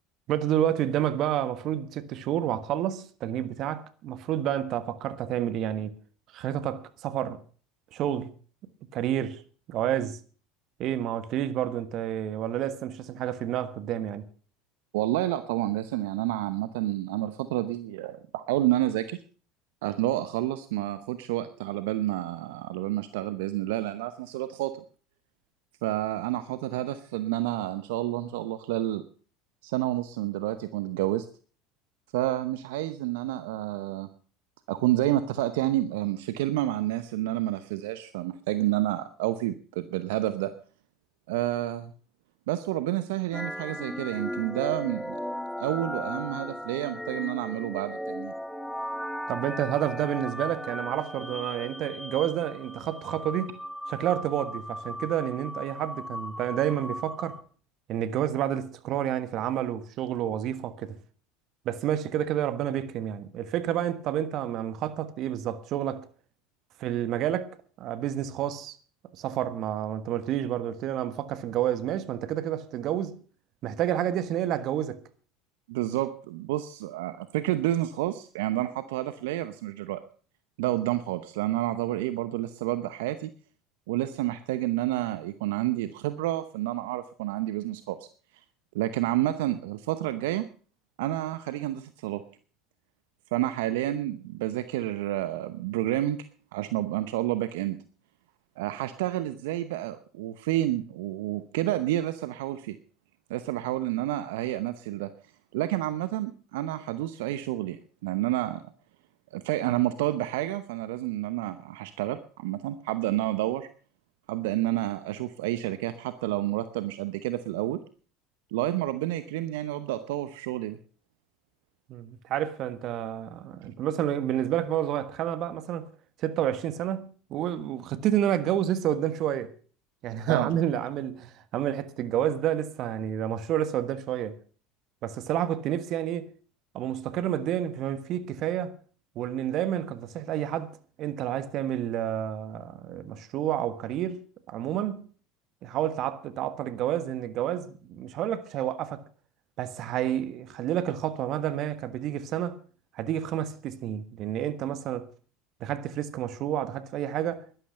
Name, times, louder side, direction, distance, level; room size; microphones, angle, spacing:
voice 1, 0.3-6.0 6.3-7.4 7.9-8.3 8.9-9.4 9.7-10.2 10.8-14.2 49.3-53.5 53.9-57.4 57.9-60.9 61.6-66.1 66.8-67.5 67.8-68.8 69.1-73.2 73.6-75.0 121.9-125.9 126.2-129.5 130.0-134.4 135.0-136.3 136.7-138.7 139.1-140.7 141.0-144.2 144.5-145.0 145.6-149.0 149.6-152.6 152.9-155.0 155.6-157.5, right 11 dB, 55° right, 1.4 m, -29 dB
voice 2, 14.9-19.2 19.8-24.7 25.8-29.0 29.6-31.3 32.1-34.1 34.7-40.5 41.3-41.9 42.5-45.2 45.6-48.3 75.7-80.0 80.6-83.3 83.9-88.0 88.7-90.4 91.0-92.2 93.3-96.2 96.5-97.8 98.6-102.8 103.3-105.1 105.5-108.6 109.3-113.7 114.3-117.8 118.5-120.8 130.3-130.5, right 15 dB, 75° right, 0.8 m, -29 dB
sound 1, 43.3-57.4, equal, ahead, 1.0 m, -37 dB
12.0 x 11.5 x 6.5 m
hypercardioid pair, 80°, 0 cm